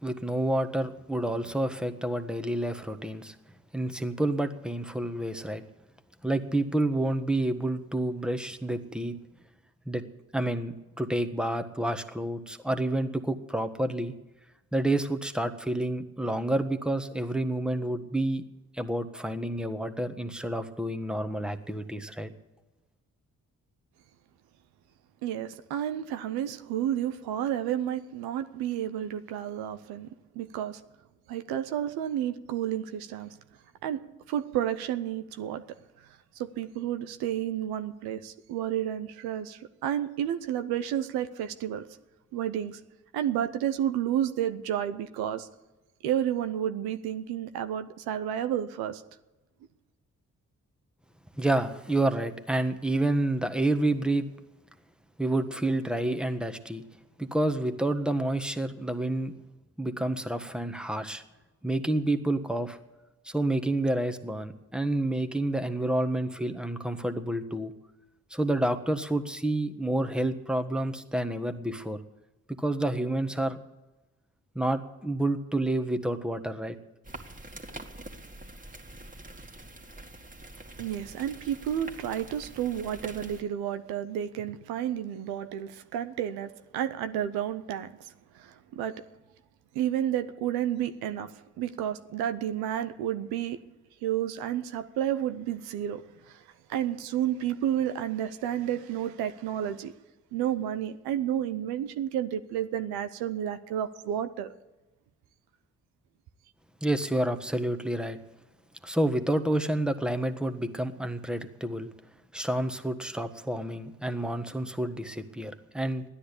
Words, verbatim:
with no water would also affect our daily life routines in simple but painful ways, right? Like people won't be able to brush their teeth, that I mean to take bath, wash clothes, or even to cook properly. The days would start feeling longer because every moment would be about finding a water instead of doing normal activities, right? Yes, and families who live far away might not be able to travel often because vehicles also need cooling systems and food production needs water. So people would stay in one place, worried and stressed, and even celebrations like festivals, weddings, and birthdays would lose their joy because everyone would be thinking about survival first. Yeah, you are right. And even the air we breathe, we would feel dry and dusty because without the moisture, the wind becomes rough and harsh, making people cough, so making their eyes burn and making the environment feel uncomfortable too. So the doctors would see more health problems than ever before because the humans are not built to live without water, right? Yes, and people try to store whatever little water they can find in bottles, containers, and underground tanks. But even that wouldn't be enough because the demand would be huge and supply would be zero. And soon people will understand that no technology, no money, and no invention can replace the natural miracle of water. Yes, you are absolutely right. So, without ocean, the climate would become unpredictable. Storms would stop forming, and monsoons would disappear. And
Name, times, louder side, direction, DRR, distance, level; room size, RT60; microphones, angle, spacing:
voice 1, 0.0-3.3 3.7-5.6 6.2-9.2 9.9-10.0 10.3-14.1 14.7-18.4 18.7-22.3 51.4-54.2 55.2-56.8 57.2-59.3 59.8-61.2 61.6-62.8 63.2-67.7 68.3-72.0 72.6-73.6 74.5-76.8 106.8-108.2 108.8-111.9 112.3-116.0, right 1 dB, ahead, 8 dB, 1.4 m, -29 dB
voice 2, 25.2-30.1 30.3-30.8 31.3-33.3 33.8-34.0 34.3-35.6 36.4-41.8 42.3-42.8 43.1-45.5 46.0-49.0 80.8-87.9 88.3-89.0 89.7-91.3 91.6-93.6 94.0-96.0 96.3-96.4 96.7-99.9 100.3-104.5, right 10 dB, 85° right, 10 dB, 0.7 m, -31 dB
sound 1, 77.0-83.4, right 2 dB, 20° right, 2.0 m, -45 dB
13.5 x 10.0 x 8.4 m, 1.1 s
hypercardioid pair, 40°, 37 cm